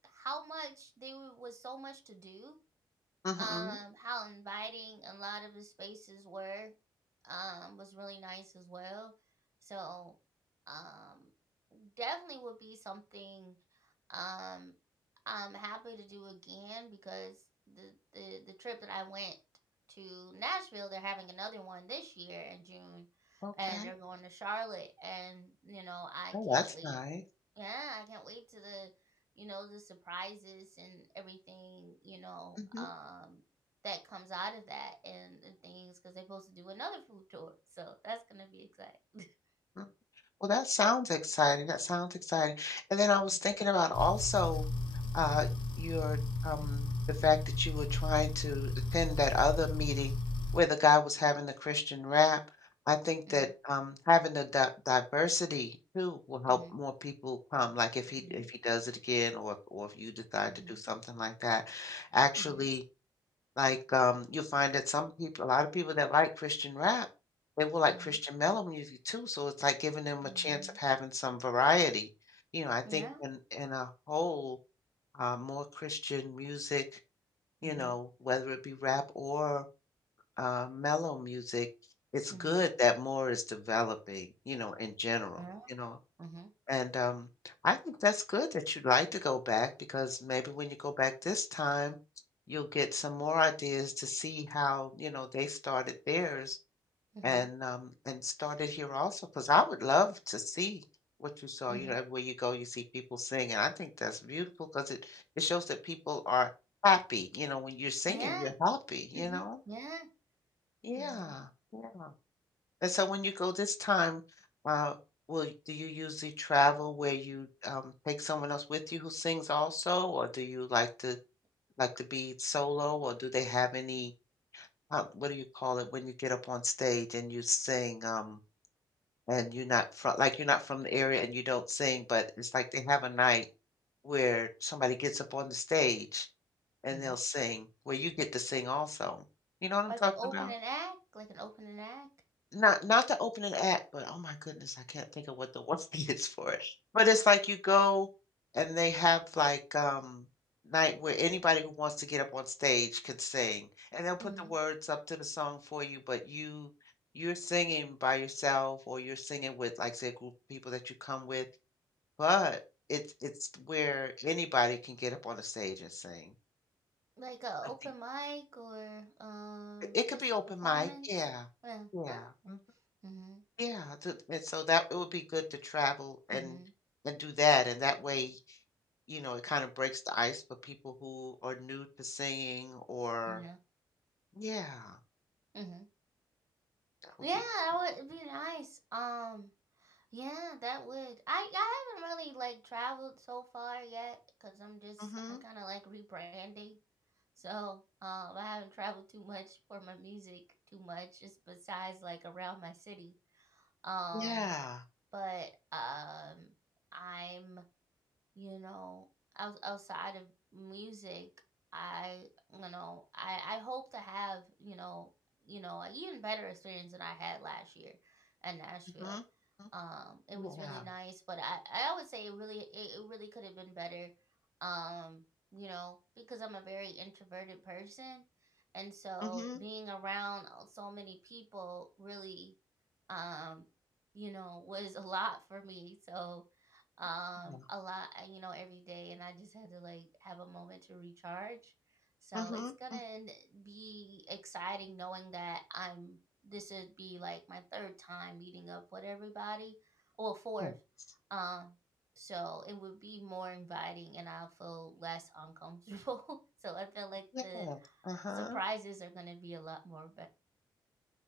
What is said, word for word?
how much there was so much to do, Uh-huh. um, how inviting a lot of the spaces were, um, was really nice as well. So, um, definitely would be something, um, I'm happy to do again because the, the, the trip that I went to Nashville, they're having another one this year in June, and Okay. they're going to Charlotte, and you know I Oh, can't that's wait. nice. Yeah, I can't wait to the, you know, the surprises and everything, you know, Mhm. um, that comes out of that and, and things because they're supposed to do another food tour. So that's gonna be exciting. Mm. Well, that sounds exciting, that sounds exciting. And then I was thinking about also, uh, your, um the fact that you were trying to attend that other meeting where the guy was having the Christian rap. I think that, Mm-hmm. um, having the di diversity too will help Mm-hmm. more people come, like, if he if he does it again or or if you decide to do Mm-hmm. something like that. Mm-hmm. Actually, like, um, you'll find that some people a lot of people that like Christian rap, they will like Mm-hmm. Christian mellow music too, so it's like giving them a chance of Mm-hmm. having some variety. You know, I think Yeah. in in a whole, uh, more Christian music, you Mm-hmm. know, whether it be rap or, uh, mellow music, it's Mm-hmm. good that more is developing, you know, in general, Yeah. you know? Mm-hmm. And, um, I think that's good that you'd like to go back because maybe when you go back this time, you'll get some more ideas to see how, you know, they started theirs Mm-hmm. and, um, and started here also. Because I would love to see what you saw, you know, Mm-hmm. everywhere you go, you see people singing. I think that's beautiful because it it shows that people are happy, you know, when you're singing, Yeah. you're happy, you Mm-hmm. know? Yeah. Yeah. Yeah, yeah. And so when you go this time, uh, will do you usually travel where you um, take someone else with you who sings also, or do you like to like to be solo, or do they have any uh, what do you call it when you get up on stage and you sing um and you're not from like you're not from the area and you don't sing, but it's like they have a night where somebody gets up on the stage and they'll Mm-hmm. sing where you get to sing also. You know what I'm Like an talking about? opening act, like an opening act. Not not the opening act, but oh my goodness, I can't think of what the word is for it. But it's like you go and they have like um night where anybody who wants to get up on stage could sing. And they'll put the Mm-hmm. words up to the song for you, but you you're singing by yourself or you're singing with like say a group of people that you come with. But it's it's where anybody can get up on the stage and sing. Like a I think open mic or um it could be just a open mic, performance. yeah. Yeah. Oh. Yeah. Mhm. Yeah, to and so that it would be good to travel and Mhm. and do that, and that way, you know, it kind of breaks the ice for people who are new to singing or Yeah. yeah, Mhm. that would Yeah, be that would be nice. Um. Yeah, that would. I I haven't really like traveled so far yet because I'm just I'm mhm. kind of like rebranding. So um, I haven't traveled too much for my music too much, just besides like around my city. Um, Yeah. but um, I'm you know, out, outside of music, I, you know, I, I hope to have, you know, you know, an even better experience than I had last year in Mhm. Nashville. Mhm. Um, it was really Yeah. nice, but I, I would say it really, it, it really could have been better. Um, you know, because I'm a very introverted person, and so Mhm. being around so many people really, um, you know, was a lot for me. So, um Yeah. a lot, uh, you know, every day, and I just had to like have a moment to recharge. So it's Mhm. gonna Mm. n- be exciting knowing that I'm this would be like my third time meeting up with everybody, or fourth. Yes. um so it would be more inviting and I'll feel less uncomfortable. So I feel like the Yes. Uh-huh. surprises are gonna be a lot more better.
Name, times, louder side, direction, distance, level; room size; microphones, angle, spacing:
voice 1, 0.1-2.6 3.3-6.7 7.2-9.1 9.6-10.2 10.7-11.3 11.7-13.6 14.1-14.7 15.3-17.4 17.7-19.3 19.9-26.9 27.6-28.9 29.4-33.4 33.8-39.3 43.3-43.4 46.6-46.8 53.3-53.5 56.5-56.7 58.2-58.5 60.5-60.8 62.4-62.6 67.9-68.2 70.2-70.8 72.8-73.2 77.6-77.9 82.3-82.6 85.4-85.7 86.2-86.5 97.1-97.5 101.7-102.0 108.1-108.5 109.1-110.1 110.9-111.5 136.9-137.2 139.9-142.1 154.2-154.6 167.2-170.2 170.6-171.1 171.6-172.6 173.0-173.4 176.3-176.7 183.3-183.6 185.5-185.9 187.2-189.5 189.8-196.8 197.4-200.4 200.7-204.5 205.1-206.5 206.9-207.6 208.4-209.0 209.3-211.3 211.7-215.1 215.4-219.2 219.7-224.1 224.6-225.2 225.5-228.2 228.7-232.5 233.1-233.7 234.1-241.7 242.2-246.2 246.4-249.7 250.2-250.7 251.3-251.7 252.2-258.0 258.3-260.3, right 3 dB, 40° right, 1.5 m, -44 dB
voice 2, 3.2-3.8 23.4-23.9 26.3-27.2 32.6-32.9 39.8-39.9 40.4-44.6 45.1-45.5 45.8-46.2 46.4-50.1 50.5-52.4 52.9-62.8 63.6-67.1 67.6-72.1 72.5-74.6 75.1-77.0 77.6-79.6 80.4-81.7 82.1-85.4 85.7-86.0 86.7-92.0 92.5-96.6 97.2-100.8 101.2-106.5 106.8-109.6 110.8-112.1 112.8-114.2 114.6-115.0 115.3-121.2 121.8-124.1 124.5-128.4 129.3-133.4 134.0-136.3 136.8-139.2 139.6-140.5 142.5-148.1 148.5-150.2 150.7-156.7 157.1-161.4 162.2-162.6 162.9-166.3 169.9-171.4 171.9-172.6 173.6-176.6 177.0-178.6 179.1-183.4 184.4-185.0 187.0-187.1 195.0-195.4 204.1-204.8 219.0-219.2 219.6-219.7 220.3-220.8 229.2-229.6 242.3-243.0 250.6-250.7 257.3-257.8 258.0-258.6, left 4 dB, 40° left, 1.2 m, -32 dB
sound 1, 43.9-50.6, left 2 dB, 80° left, 1.2 m, -35 dB
5.8 x 3.5 x 5.8 m
cardioid pair, 100°, 8 cm